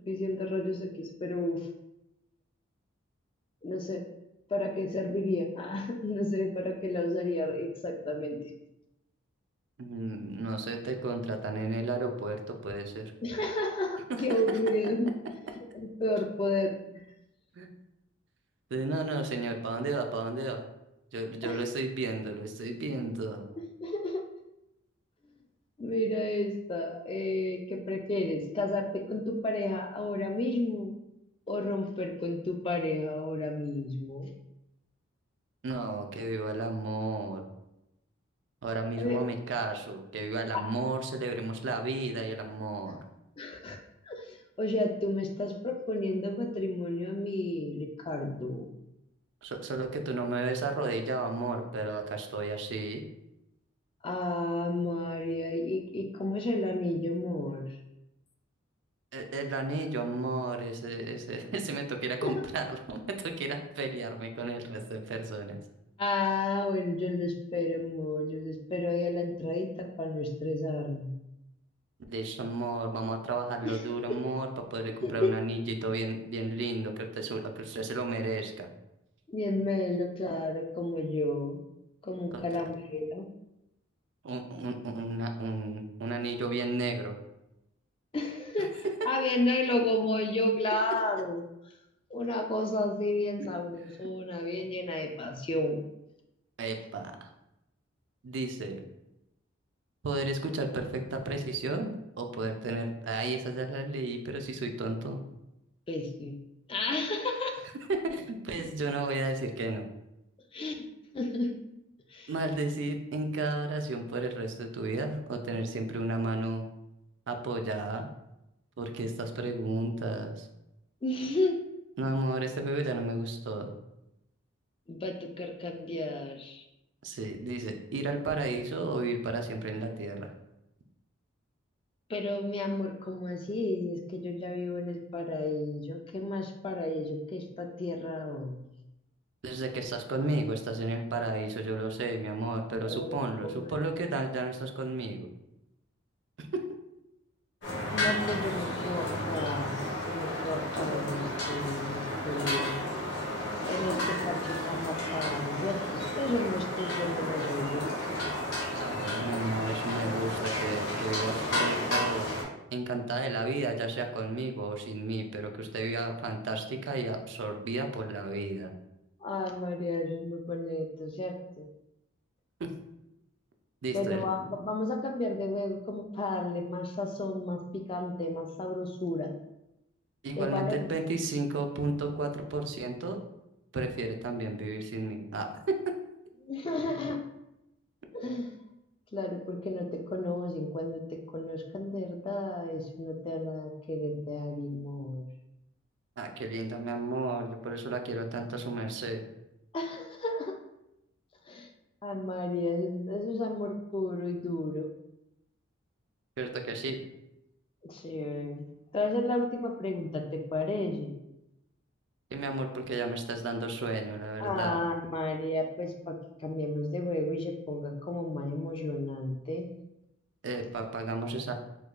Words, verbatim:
suficientes rayos X, pero uf, no sé para qué serviría. Ah, no sé para qué la usaría exactamente. Mm, No sé, te contratan en el aeropuerto, puede ser. Qué aburrido. El peor poder. Pues no, no, señor, ¿para dónde va? ¿Para dónde va? Yo, yo lo estoy viendo, lo estoy viendo. Mira esta. Eh, ¿qué prefieres? ¿Casarte con tu pareja ahora mismo o romper con tu pareja ahora mismo? No, que viva el amor. Ahora mismo me caso. Que viva el amor, celebremos la vida y el amor. O sea, tú me estás proponiendo matrimonio a mí, Ricardo. So- solo que tú no me ves arrodillado, amor, pero acá estoy así. Ah, María, ¿y, y cómo es el anillo, amor? El, el anillo, amor, ese, ese, ese me toca ir a comprarlo. Me toca ir a pelearme con el resto de personas. Ah, bueno, yo lo espero, amor. Yo lo espero ahí a la entradita para no estresarme. Listo, amor, vamos a trabajarlo duro, amor, para poder comprar un anillito bien, bien lindo, que usted, se- que usted se lo merezca. Bien melo, claro, como yo, como un Contra- caramelo. Un, un, una- un, un anillo bien negro. Ah, bien negro como yo, claro. Una cosa así bien sabrosona, bien llena de pasión. Epa, dice, poder escuchar perfecta precisión o poder tener... Ay, esa ya la leí, pero si soy tonto. Pues sí. Pues yo no voy a decir que no. Maldecir en cada oración por el resto de tu vida o tener siempre una mano apoyada. Porque estas preguntas? No, amor, este juego ya no me gustó. Va a tocar cambiar. Sí, dice, ir al paraíso o vivir para siempre en la tierra. Pero mi amor, ¿cómo así? Si es que yo ya vivo en el paraíso, ¿qué más paraíso que esta tierra? Oh, Desde que estás conmigo, estás en el paraíso, yo lo sé, mi amor, pero suponlo, oh, suponlo que ya, ya no estás conmigo. no, hombre, yo me quedo acá, yo me quedo acá en este, en este, en este parche tan bacano, ¿cierto? Eso no estoy solo, no soy yo. Ah, bueno, mi amor, eso me gusta, que, que vivas eh, encantada de la vida, ya sea conmigo o sin mí, pero que usted viva fantástica y absorbida por la vida. Ay, María, eso es muy bonito, ¿cierto? Listo, Bueno, el- va- va- vamos a cambiar de juego como para darle más sazón, más picante, más sabrosura. ¿Te igualmente el parece? veinticinco punto cuatro por ciento prefiere también vivir sin mí. Ah, Claro, porque no te conocen. Cuando te conozcan de verdad, eso no te van a querer dejar ir, amor. ah, qué lindo, mi amor, yo por eso la quiero tanto a su merced. Ay, María, eso, eso es amor puro y duro. ¿Cierto que sí? Sí. Te voy a hacer la última pregunta, ¿te parece? Sí, mi amor, porque ya me estás dando sueño, la verdad. Ay, María, pues para que cambiemos de juego y se ponga como más emocionante. Eh, pa- pagamos esa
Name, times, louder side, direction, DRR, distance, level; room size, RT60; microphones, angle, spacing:
voice 1, 0.1-1.7 3.6-4.1 4.5-8.4 13.2-15.1 15.7-16.7 21.4-21.6 23.6-24.2 25.8-30.9 31.5-34.3 39.0-39.2 40.5-40.7 43.4-43.8 44.0-48.7 54.0-57.7 62.2-62.4 66.0-71.1 73.6-73.8 75.0-75.4 79.3-81.6 82.0-83.3 88.1-91.5 92.1-95.8 105.9-106.4 106.7-107.6 110.5-110.9 111.1-111.6 112.1-112.3 121.0-121.6 124.9-126.6 132.1-138.6 142.8-143.1 143.4-143.7 147.9-152.8 153.7-157.9 169.2-171.7 173.9-179.3 180.4-180.9 186.4-187.2 188.1-188.5 189.1-195.2 199.7-200.6 201.5-201.7 202.0-204.9 207.8-208.7 208.9-211.1 214.4-216.2 216.4-219.7, left 2 dB, 25° left, 4 dB, 0.3 m, -32 dB
voice 2, 9.8-13.1 14.1-14.2 17.6-17.7 18.7-20.6 21.1-23.4 35.6-37.4 38.6-43.0 49.4-53.0 59.1-65.6 72.1-78.7 82.3-82.4 84.2-87.2 96.6-97.3 98.2-98.8 100.0-101.9 102.2-105.2 107.9-109.8 112.3-116.7 117.3-118.1 118.8-120.5 122.0-123.7 127.0-130.3 139.4-145.3 146.4-146.6 158.8-162.3 162.7-168.7 172.6-172.7 173.8-174.3 180.2-183.2 183.7-185.9 196.2-199.2 206.4-207.0 212.3-214.8 220.4-221.5, right 2 dB, 65° right, 5 dB, 0.4 m, -33 dB
sound 1, 147.6-162.4, left 1 dB, 60° left, 0.9 m, -32 dB
4.5 x 2.3 x 2.4 m, 0.86 s
head